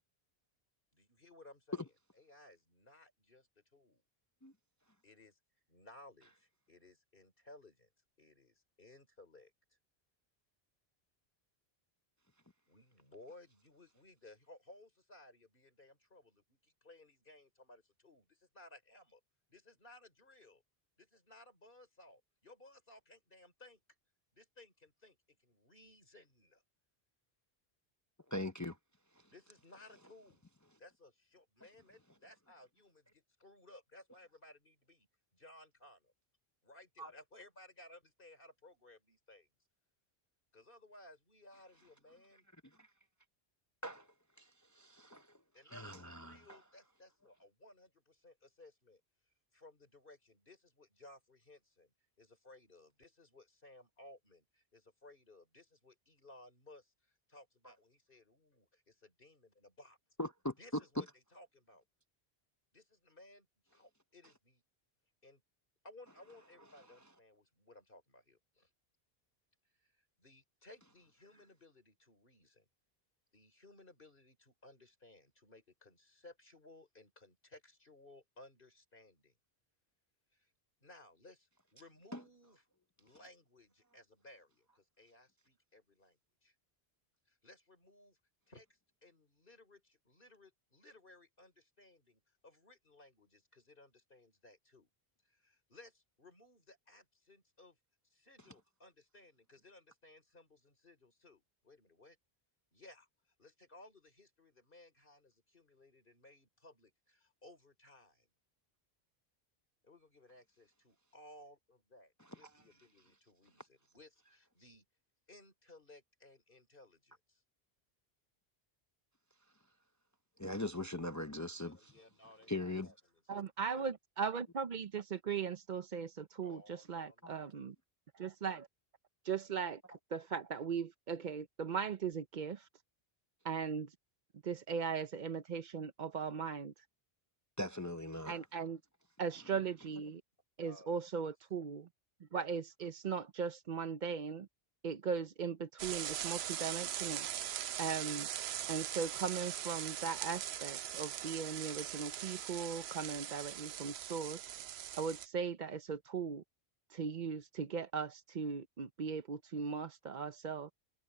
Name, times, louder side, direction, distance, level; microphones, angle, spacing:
voice 1, 0.9-1.9 2.2-4.0 5.0-5.4 5.7-7.9 8.2-9.8 12.7-19.2 19.5-20.6 21.0-23.8 24.3-26.6 29.3-30.5 30.8-35.1 35.3-36.1 36.6-39.5 40.5-42.5 45.5-49.0 49.5-60.0 60.6-61.8 62.7-63.5 63.7-64.6 65.2-65.4 65.8-68.7 69.7-72.7 73.3-79.3 80.3-80.5 80.8-82.6 83.0-86.5 87.3-88.2 88.5-94.9 95.2-97.8 98.0-102.2 102.7-103.1 103.4-108.3 109.8-114.8 115.3-117.4 121.5-123.4 126.4-127.6 140.6-141.3, left 1 dB, 60° left, 4.8 m, -60 dB
voice 2, 28.3-28.8 37.0-37.1 42.8-42.9 43.8-44.1 44.4-45.4 45.7-46.6 60.2-61.0 82.1-82.2 112.4-112.5 120.4-121.9 122.5-122.9 127.2-127.3 137.6-138.3, left 1 dB, 20° left, 0.7 m, -40 dB
voice 3, 123.3-127.7 128.1-128.7 129.2-129.8 130.1-132.7 133.4-133.9 134.4-136.8 138.3-138.8 139.2-140.2 140.6-141.9 142.3-144.5 144.8-147.3 147.8-148.3 148.7-154.5 155.0-156.4 156.9-160.7, right 6 dB, 50° right, 0.8 m, -38 dB
sound 1, 145.8-155.3, right 11 dB, 85° right, 0.9 m, -41 dB
omnidirectional pair, 1.0 m